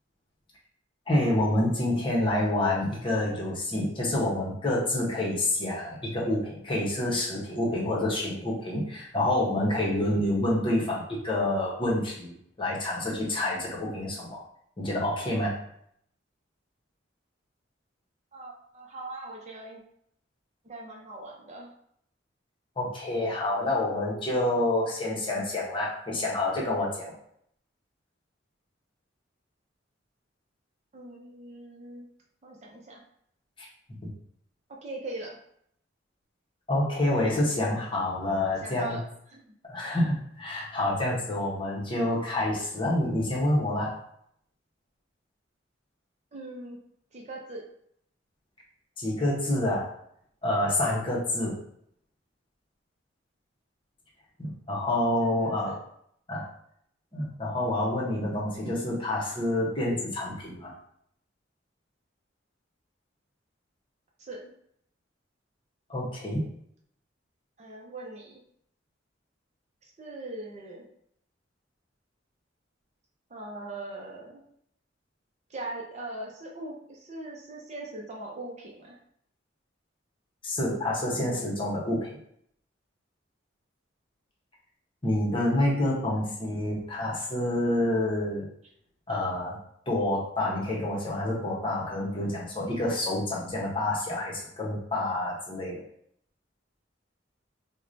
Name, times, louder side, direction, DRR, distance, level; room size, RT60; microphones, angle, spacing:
voice 1, 1.1-14.4 14.8-15.5 22.8-27.1 33.6-33.7 36.7-39.0 39.6-43.9 49.0-49.9 50.4-51.6 54.4-55.8 56.3-56.5 57.1-60.7 65.9-66.4 80.4-82.2 85.0-88.5 89.1-89.6 89.9-95.8, left 1 dB, 25° left, -4 dB, 0.8 m, -28 dB
voice 2, 18.3-19.8 20.6-21.7 30.9-32.1 32.4-33.0 34.8-35.4 38.5-39.1 39.3-39.4 46.3-46.8 47.1-47.6 55.2-55.8 64.2-64.5 67.6-68.4 70.0-70.8 73.3-74.4 75.5-79.0 86.0-86.6, right 2 dB, 35° right, -2 dB, 0.6 m, -41 dB
4.6 x 2.1 x 2.5 m, 0.70 s
head